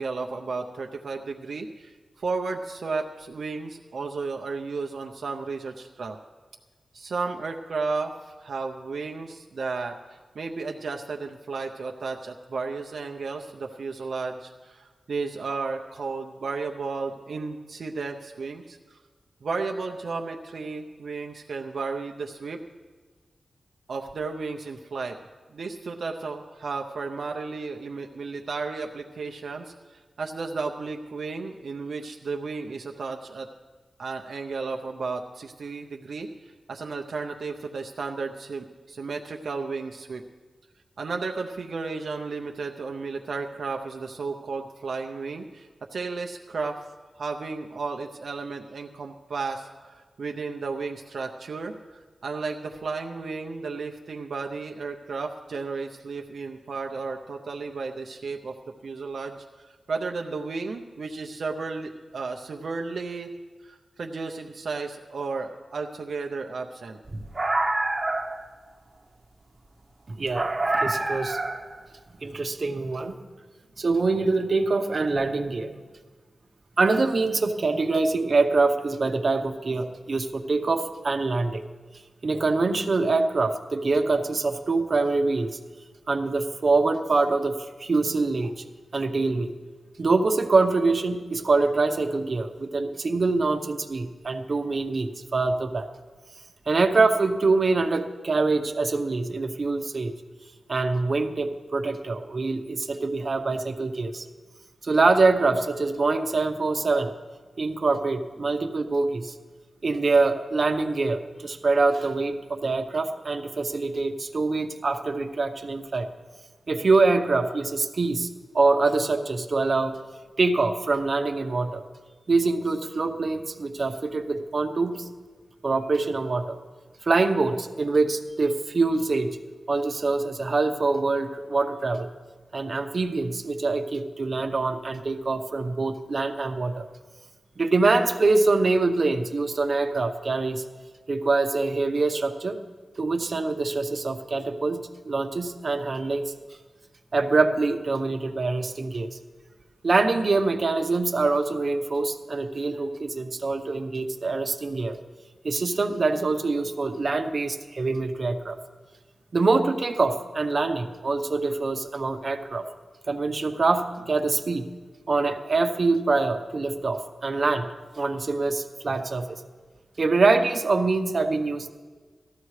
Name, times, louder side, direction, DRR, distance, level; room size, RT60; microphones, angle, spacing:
voice 1, 0.0-6.2 6.9-19.0 19.4-22.6 23.9-25.2 25.5-33.5 34.0-40.2 41.0-46.9 47.1-58.6 58.8-63.3 63.6-67.0, right 4 dB, 70° right, 2 dB, 0.6 m, -33 dB
sound 1, 67.1-68.4 70.3-71.8, right 2 dB, 30° right, 1.2 m, -27 dB
voice 2, 70.1-71.4 72.2-73.1 73.8-75.7 76.8-81.6 82.2-85.6 86.1-88.5 88.9-89.5 90.0-95.9 96.7-100.1 100.7-104.3 104.8-107.1 107.6-109.4 109.8-116.1 116.7-118.3 118.5-120.0 120.4-121.8 122.3-125.1 125.6-126.6 127.0-129.4 129.7-132.1 132.5-136.8 137.6-140.6 141.1-142.6 143.0-146.3 147.1-149.2 149.8-155.0 155.4-158.6 159.3-162.7 163.1-164.6 165.1-167.7 168.0-169.4 170.0-171.7, right 3 dB, 50° right, 5 dB, 0.9 m, -24 dB
18.5 x 13.5 x 3.2 m, 1.4 s
wide cardioid pair, 95°, 0 cm